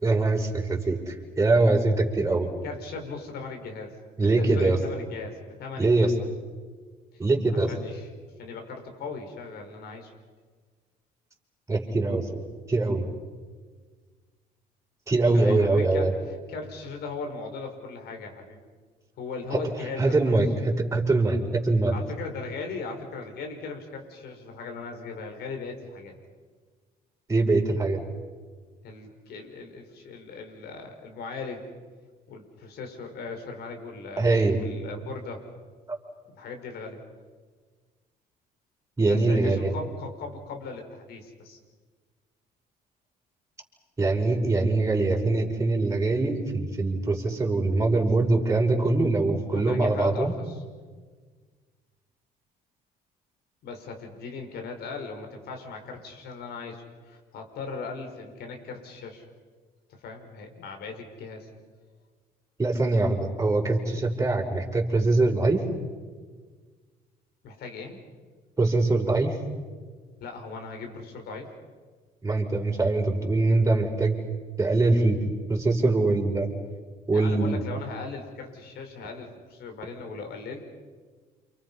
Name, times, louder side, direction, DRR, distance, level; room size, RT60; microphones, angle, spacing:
voice 1, 0.0-2.5 4.2-4.8 5.8-6.1 7.2-7.7 11.7-12.3 12.7-13.0 15.1-16.1 19.5-19.6 20.0-21.9 27.3-28.0 34.2-34.6 35.9-36.0 39.0-39.7 44.0-50.3 62.6-65.6 68.6-69.4 72.2-74.1 74.6-76.5 77.1-77.6, right 2 dB, 15° right, -1 dB, 5.8 m, -23 dB
voice 2, 2.6-3.9 4.2-6.1 7.1-7.2 7.7-8.1 8.4-10.1 15.3-18.6 19.2-20.4 21.9-26.1 28.8-31.7 32.3-35.4 36.3-37.0 39.1-41.6 49.5-50.6 53.6-59.2 59.9-61.5 67.4-68.0 70.2-71.5 77.1-80.6, left 4 dB, 70° left, 4 dB, 5.6 m, -38 dB
29.5 x 28.0 x 5.8 m, 1.5 s
cardioid pair, 110°, 17 cm